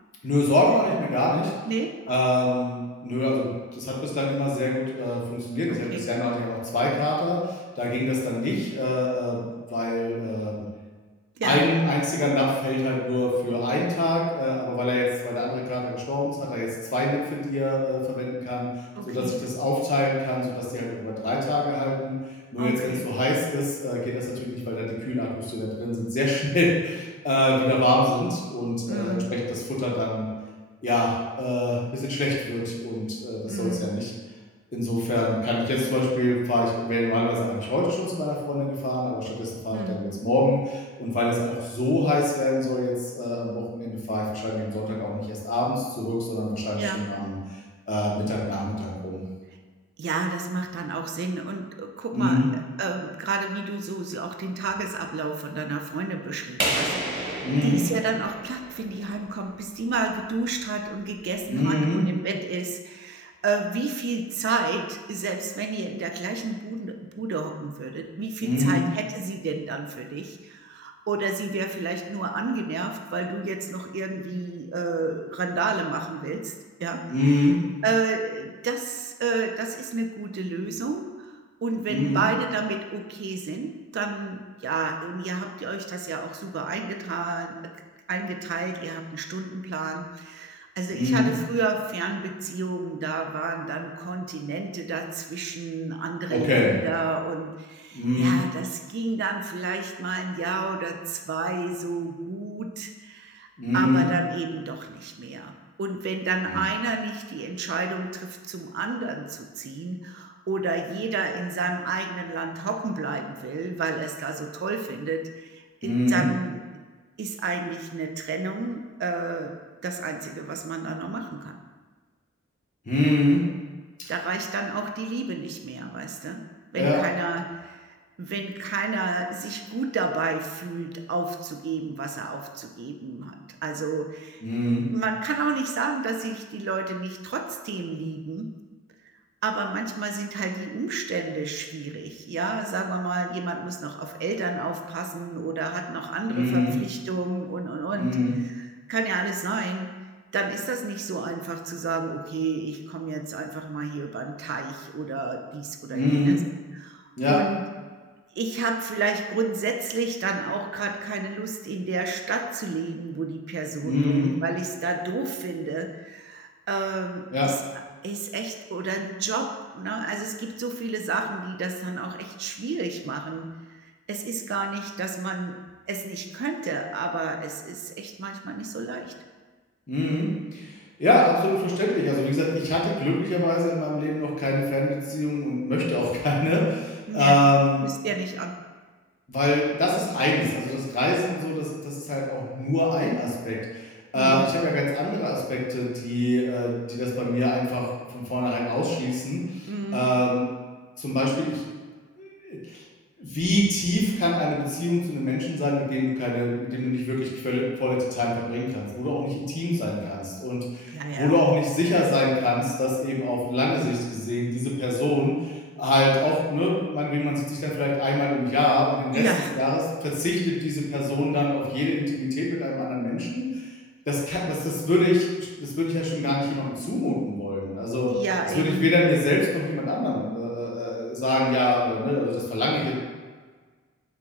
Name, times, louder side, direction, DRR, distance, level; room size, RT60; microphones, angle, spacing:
voice 1, 0.2-1.5 2.1-10.6 11.4-18.7 19.1-22.1 22.5-30.3 30.8-34.1 34.7-47.3 47.9-49.2 52.1-52.5 57.4-57.8 61.5-62.0 68.4-68.8 77.1-77.6 81.9-82.2 90.9-91.3 96.3-96.7 97.9-98.4 103.6-104.1 106.5-106.6 115.8-116.3 122.9-123.4 126.8-127.0 134.4-134.8 146.3-146.7 148.0-148.3 155.9-156.4 157.2-157.4 163.8-164.3 167.3-167.5 179.9-180.7 181.0-187.8 189.3-197.9 198.1-200.4 201.0-201.6 202.2-202.8 203.2-219.2 219.5-223.7 224.1-228.1 228.5-232.9, left 1 dB, 40° left, -2 dB, 0.8 m, -25 dB
voice 2, 5.7-6.1 11.4-11.6 19.0-19.4 22.6-23.1 28.9-29.3 33.5-33.9 39.7-40.0 46.8-47.0 50.0-76.5 76.8-77.0 77.8-81.3 81.6-87.6 88.1-103.5 103.7-105.5 105.8-116.6 117.2-119.5 119.8-121.6 124.1-126.4 126.7-127.9 128.2-134.4 134.8-138.5 139.4-148.1 148.9-149.9 150.3-156.4 156.8-157.0 157.3-157.6 158.4-167.6 168.0-173.5 173.8-175.5 175.9-179.1 187.1-187.4 187.8-188.6 194.1-194.5 199.7-200.0 210.9-211.4 219.1-219.5 228.1-228.9, right 4 dB, 55° right, 5 dB, 0.3 m, -30 dB
sound 1, 56.6-59.2, right 1 dB, 25° right, 1.2 m, -30 dB
3.9 x 2.9 x 3.5 m, 1.4 s
head